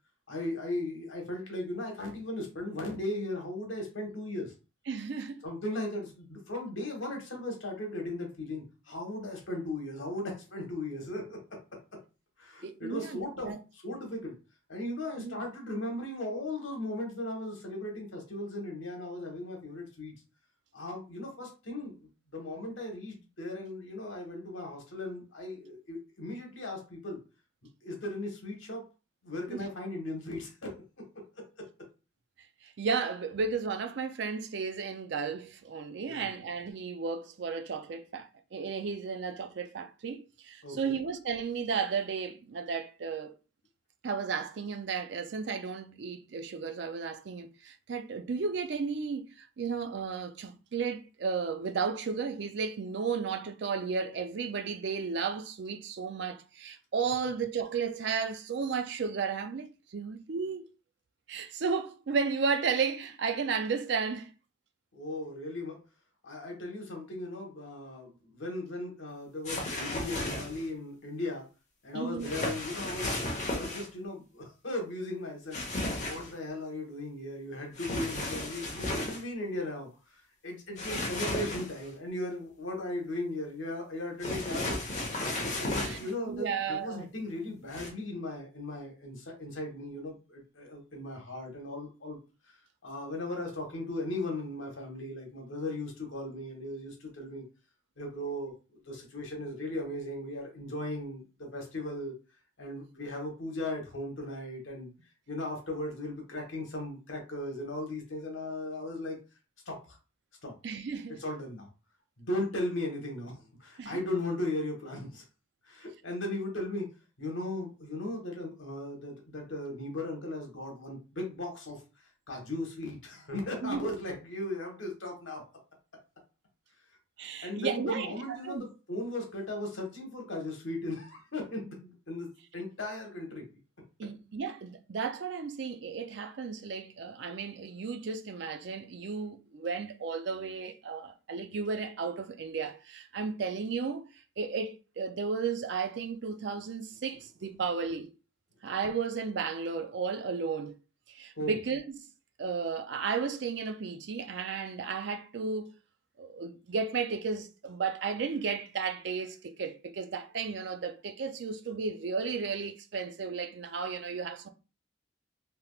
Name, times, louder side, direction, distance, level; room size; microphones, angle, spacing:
voice 1, 0.3-4.5 5.4-11.4 12.4-14.3 14.7-20.1 20.7-21.9 22.3-27.2 27.8-28.8 29.2-30.8 36.0-36.3 40.6-41.0 64.9-65.8 66.2-71.5 71.8-73.1 73.5-79.9 80.4-84.8 85.6-92.2 92.8-97.4 98.0-98.5 98.8-102.2 102.6-104.9 105.3-109.2 109.7-110.0 110.4-110.5 111.1-111.7 112.2-115.2 115.7-116.9 117.2-121.8 122.3-125.4 127.4-133.6 151.3-151.5, left 1 dB, 85° left, 1.2 m, -37 dB
voice 2, 4.9-5.4 12.6-13.6 15.2-15.5 29.5-29.7 32.6-43.3 44.0-60.7 61.3-64.3 71.9-72.3 85.8-86.0 86.3-87.1 110.6-111.2 113.8-114.0 123.6-123.9 127.2-128.6 134.0-144.0 144.4-148.1 148.6-150.7 151.1-152.0 152.4-155.7 156.2-164.5, right 5 dB, 60° right, 0.4 m, -34 dB
sound 1, 69.5-70.7 72.2-73.9 75.5-76.3 77.8-79.2 80.8-81.9 84.2-86.1 87.7-87.9, left 1 dB, 40° left, 1.0 m, -34 dB
3.4 x 2.9 x 2.3 m
head